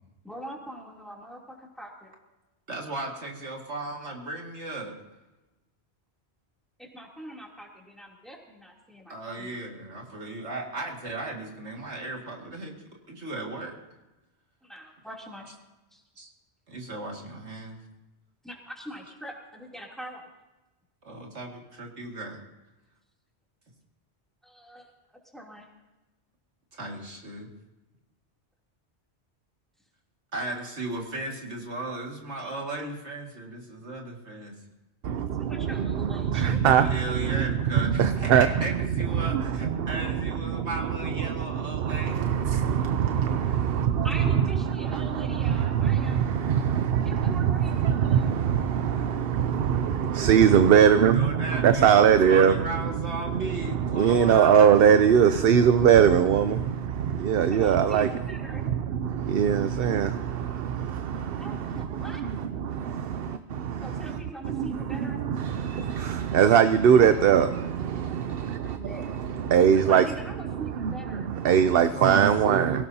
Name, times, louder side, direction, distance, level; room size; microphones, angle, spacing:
voice 1, 0.2-2.1 6.8-9.5 10.3-10.4 14.6-15.4 15.9-16.0 18.4-20.3 24.4-24.9 25.3-25.7 35.4-37.1 44.0-46.3 47.0-48.3 57.5-58.7 61.4-62.2 63.8-65.2 68.6-69.1 69.8-71.3, equal, ahead, 3.0 m, -43 dB
voice 2, 2.7-4.9 9.1-12.7 13.1-13.7 16.2-16.3 16.7-17.8 21.0-22.4 26.7-27.5 30.3-34.5 36.9-42.2 51.1-52.0 52.3-54.7 72.0-72.9, right 2 dB, 90° right, 2.5 m, -36 dB
voice 3, 35.0-72.8, right 8 dB, 65° right, 0.8 m, -23 dB
24.5 x 17.0 x 2.8 m
omnidirectional pair, 1.1 m